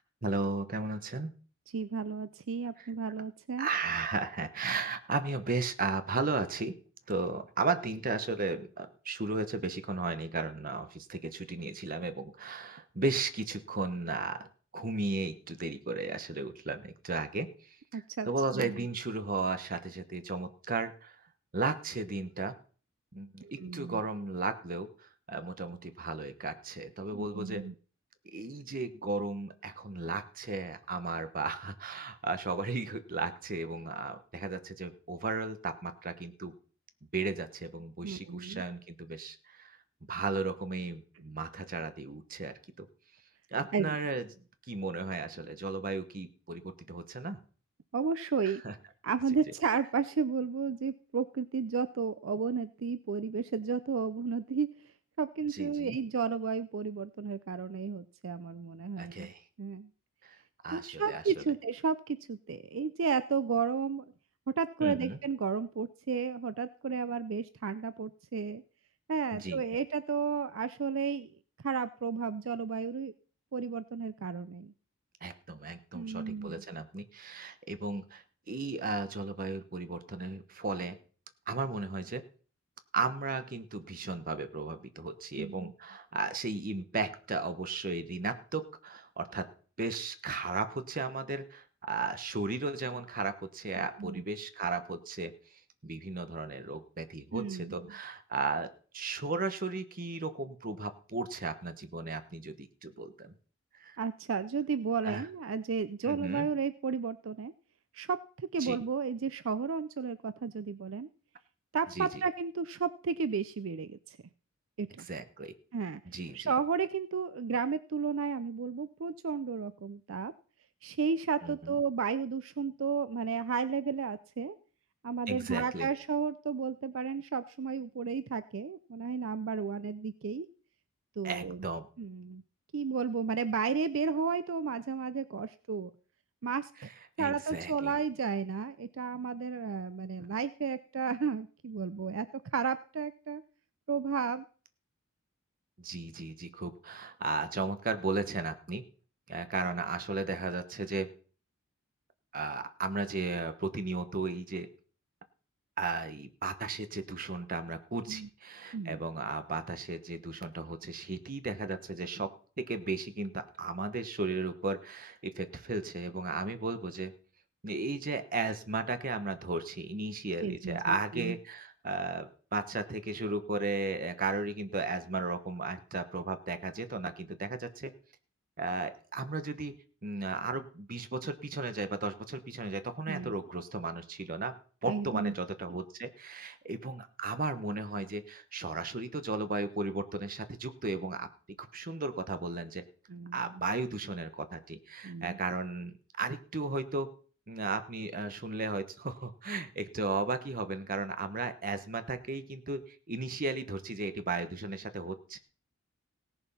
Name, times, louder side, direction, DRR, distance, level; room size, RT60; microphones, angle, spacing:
voice 1, 0.2-1.3 2.8-2.9 3.6-6.7 7.1-14.5 14.7-17.5 17.9-21.1 21.5-22.5 23.1-27.6 28.3-36.5 37.1-39.8 40.1-42.9 43.5-44.2 44.7-47.4 48.4-48.7 55.5-56.0 59.0-59.4 60.2-60.4 60.6-61.4 64.8-65.2 69.3-69.6 75.2-81.0 81.5-82.2 82.9-89.4 89.8-95.3 95.8-98.7 98.9-103.3 103.8-104.0 105.0-105.3 106.0-106.5 108.6-108.8 111.9-112.2 115.1-115.5 116.0-116.5 121.4-121.7 125.3-125.9 131.2-131.9 137.2-137.9 145.8-148.8 149.3-151.1 152.3-154.7 155.8-162.3 162.6-167.1 167.6-177.9 178.6-179.7 180.0-184.5 184.8-191.3 191.6-192.8 193.3-197.1 197.5-202.8 203.1-205.4, right 3 dB, 45° right, 11 dB, 1.1 m, -35 dB
voice 2, 1.7-3.7 17.9-18.3 18.5-18.8 23.4-24.0 27.1-27.7 38.0-38.6 43.7-43.9 47.9-48.6 49.0-54.7 55.2-59.3 59.6-59.9 60.7-64.0 64.6-68.6 69.1-71.3 71.6-73.1 73.5-74.7 75.9-76.6 85.4-85.7 93.8-94.2 97.3-97.8 104.0-107.5 107.9-111.1 111.7-114.2 114.8-115.1 115.7-116.0 116.3-120.3 120.8-124.6 125.0-130.5 131.2-131.7 132.0-132.4 132.7-135.9 136.4-136.9 137.2-142.3 142.5-143.4 143.9-144.4 158.1-158.3 158.7-159.0 170.4-171.3 183.1-183.3 184.9-185.3 193.1-193.4 195.0-195.4, right 6 dB, 70° right, 15 dB, 0.5 m, -33 dB
17.0 x 7.0 x 5.5 m, 0.41 s
head